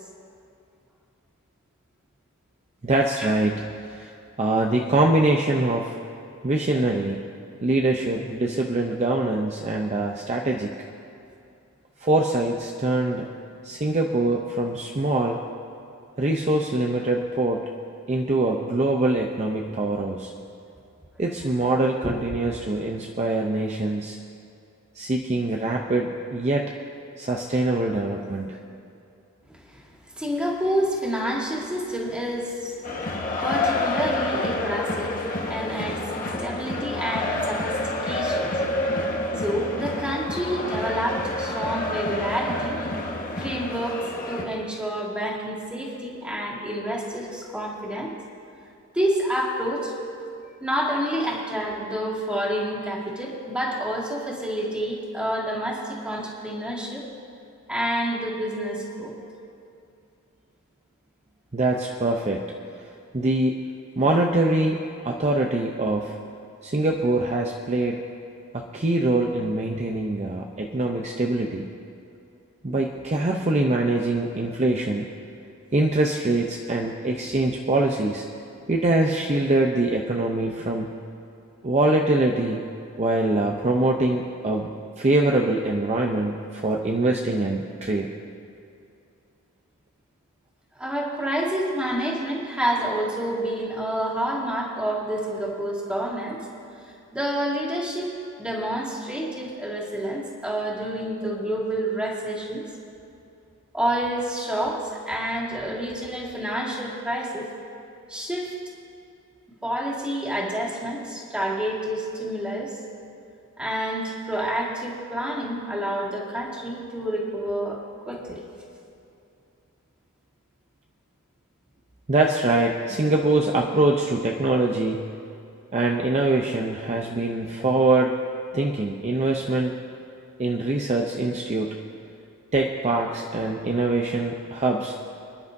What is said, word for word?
That's right. Uh, the combination of visionary leadership, disciplined governance, and uh, strategic foresights turned Singapore from small, resource limited port into a global economic powerhouse. Its model continues to inspire nations seeking rapid yet sustainable development. Singapore's financial system is particularly impressive in its stability and sophistication. So, the country developed strong regularity frameworks to ensure banking safety and investors' confidence. This approach not only attract the foreign capital but also facilitate uh, domestic entrepreneurship and the business growth. That's perfect. The monetary authority of Singapore has played a key role in maintaining uh, economic stability by carefully managing inflation, interest rates, and exchange policies. It has shielded the economy from volatility while uh, promoting a favorable environment for investing and trade. Our crisis management has also been a hallmark of the Singapore's governance. The leadership demonstrated resilience uh, during the global recessions, oil shocks, and regional financial crisis. Shift policy adjustments, targeted stimulus, and proactive planning allowed the country to recover quickly. That's right. Singapore's approach to technology and innovation has been forward thinking. Investment in research institute, tech parks, and innovation hubs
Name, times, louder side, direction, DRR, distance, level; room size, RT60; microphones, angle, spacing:
voice 1, 2.8-6.0 6.4-7.2 7.6-10.7 12.0-13.3 13.6-15.4 16.2-17.6 18.1-20.3 21.2-24.2 25.0-26.7 27.2-28.6 61.5-62.4 63.1-63.6 64.0-66.2 66.6-68.0 68.5-71.7 72.6-75.1 75.7-78.3 78.7-80.9 81.6-82.6 83.0-84.7 85.0-88.1 122.1-125.0 125.7-128.2 128.5-129.8 130.4-131.7 132.5-135.0, right 2 dB, 30° right, 1 dB, 0.7 m, -23 dB
voice 2, 29.5-29.8 30.2-32.9 33.4-38.6 39.4-42.8 43.4-48.1 48.9-49.9 50.6-57.0 57.7-59.2 90.8-96.4 97.1-102.6 103.7-107.5 108.1-108.5 109.6-112.8 113.6-117.8 118.1-118.4, equal, 5° right, -5 dB, 2.2 m, -28 dB
sound 1, 32.8-44.4, left 2 dB, 40° left, 1.4 m, -28 dB
26.5 x 10.5 x 2.7 m, 2.6 s
head